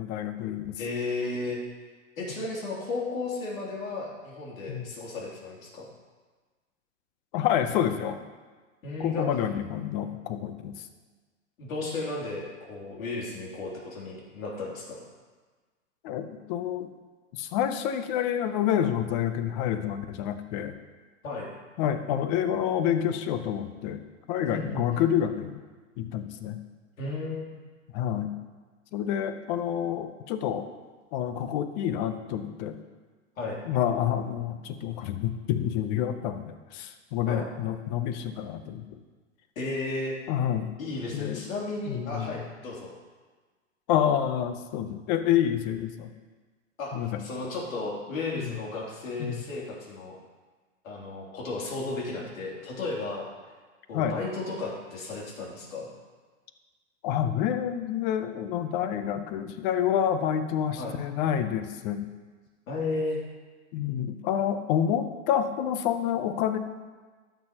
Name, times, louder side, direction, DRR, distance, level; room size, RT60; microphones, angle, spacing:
voice 1, 0.0-0.8 4.7-4.8 7.3-8.2 9.0-10.9 16.0-16.9 17.3-20.8 21.8-24.0 24.3-25.6 26.0-26.6 27.9-28.3 28.9-30.7 31.1-32.8 33.7-38.8 40.3-40.8 41.1-41.4 41.9-42.4 43.9-46.1 46.9-47.2 48.3-48.6 49.2-49.4 53.9-54.2 57.0-62.0 63.7-66.6, left 9 dB, 35° left, 10 dB, 0.6 m, -28 dB
voice 2, 0.8-1.6 2.2-5.9 8.8-9.3 11.6-15.0 21.2-21.5 24.5-25.0 27.0-27.6 33.4-33.6 37.3-37.5 39.5-40.2 40.8-42.9 46.8-50.2 50.8-53.3 53.9-55.9 60.8-60.9 62.7-63.2, left 3 dB, 80° left, -3 dB, 2.9 m, -34 dB
13.0 x 6.8 x 2.9 m, 1.4 s
hypercardioid pair, 135°, 40 cm